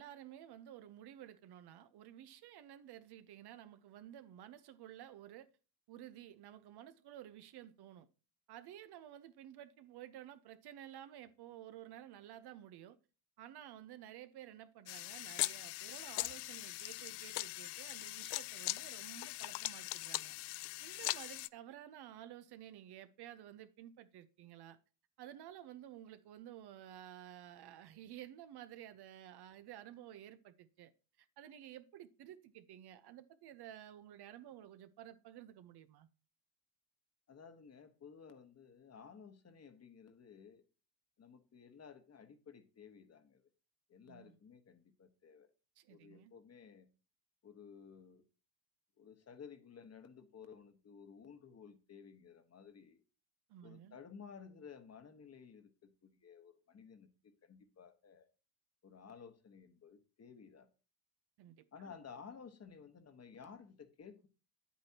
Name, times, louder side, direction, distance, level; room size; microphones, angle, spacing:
voice 1, 0.0-5.5 5.9-8.1 8.5-13.0 13.4-20.3 20.8-24.8 25.2-30.9 31.2-36.1 44.1-44.3 45.8-46.3 53.5-54.0 61.4-61.9, right 11 dB, 55° right, 0.9 m, -53 dB
sound 1, 14.9-21.5, left 20 dB, 60° left, 0.5 m, -41 dB
voice 2, 37.3-40.6 41.2-43.5 43.9-45.5 45.9-46.9 47.4-48.2 49.0-53.0 53.6-58.3 58.8-60.7 61.7-64.3, left 6 dB, 30° left, 1.4 m, -55 dB
9.0 x 8.5 x 2.9 m
supercardioid pair, 90°, 47 cm